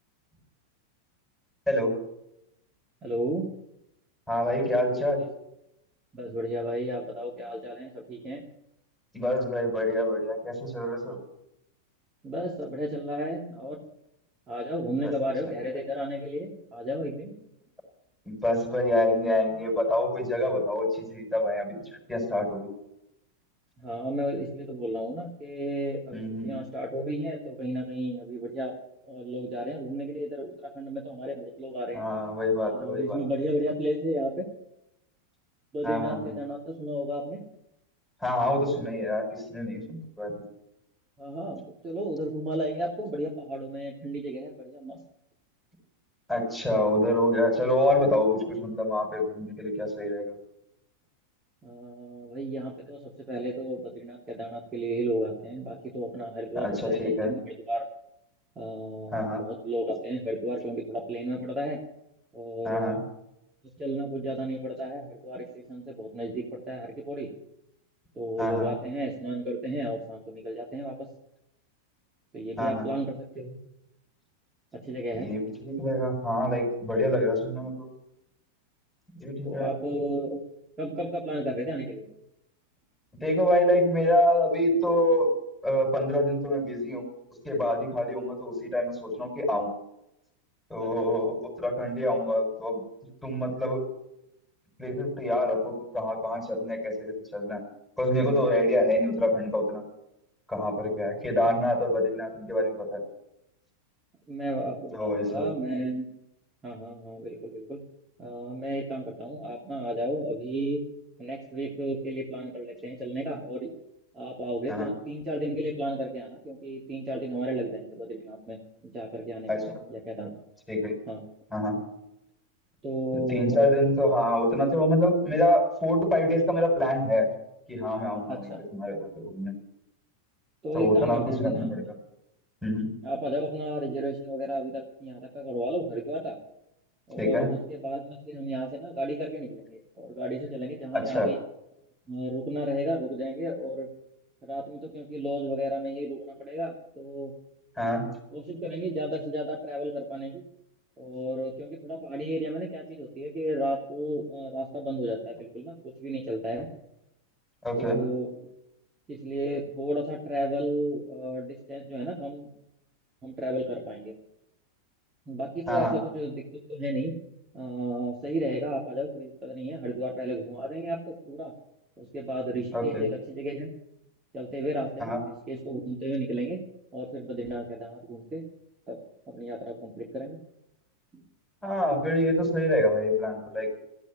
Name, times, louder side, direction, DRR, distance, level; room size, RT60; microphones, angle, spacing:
voice 1, 1.7-2.0 4.3-5.2 9.1-11.2 15.0-15.1 18.2-21.8 22.1-22.7 26.1-26.6 31.9-33.2 35.8-36.3 38.2-40.4 46.3-50.3 56.5-57.3 59.1-59.4 62.6-63.0 68.4-68.7 72.6-72.9 75.1-77.9 79.1-79.7 83.2-85.3 85.6-87.1 87.4-89.7 90.7-92.8 93.2-93.8 94.8-97.6 98.0-99.8 100.5-103.0 104.9-105.5 114.7-114.9 119.5-119.7 120.7-120.9 121.5-121.8 123.3-127.3 127.7-129.5 130.7-131.8 132.6-132.9 137.2-137.5 140.9-141.3 147.8-148.0 157.6-158.0 165.7-166.0 172.7-173.1 175.0-175.2 181.6-183.8, left 1 dB, ahead, 0 dB, 6.5 m, -26 dB
voice 2, 3.0-3.5 5.2-5.3 6.1-8.4 12.2-13.8 14.5-17.4 23.8-28.7 29.0-32.1 32.7-34.5 35.7-37.4 41.2-45.0 51.6-57.9 58.6-61.8 62.3-63.0 63.8-67.3 68.1-71.0 72.3-73.6 74.7-75.3 79.4-80.4 80.8-82.1 90.8-90.9 91.2-91.3 104.3-106.1 106.6-107.8 108.2-110.8 111.2-113.7 114.1-120.3 121.1-121.2 122.8-123.6 128.3-128.6 130.6-131.7 133.0-136.4 137.1-141.4 142.1-143.9 144.4-147.3 148.3-150.4 151.0-156.7 157.8-158.3 159.1-162.5 163.2-164.1 165.3-167.2 167.5-171.5 172.0-173.7 174.3-175.2 175.5-176.6 176.9-178.4 178.9-179.0 179.3-180.4 181.1-181.2, right 1 dB, 20° right, -1 dB, 2.7 m, -33 dB
15.0 x 8.2 x 9.1 m, 0.81 s
figure-of-eight pair, 90°, 0 cm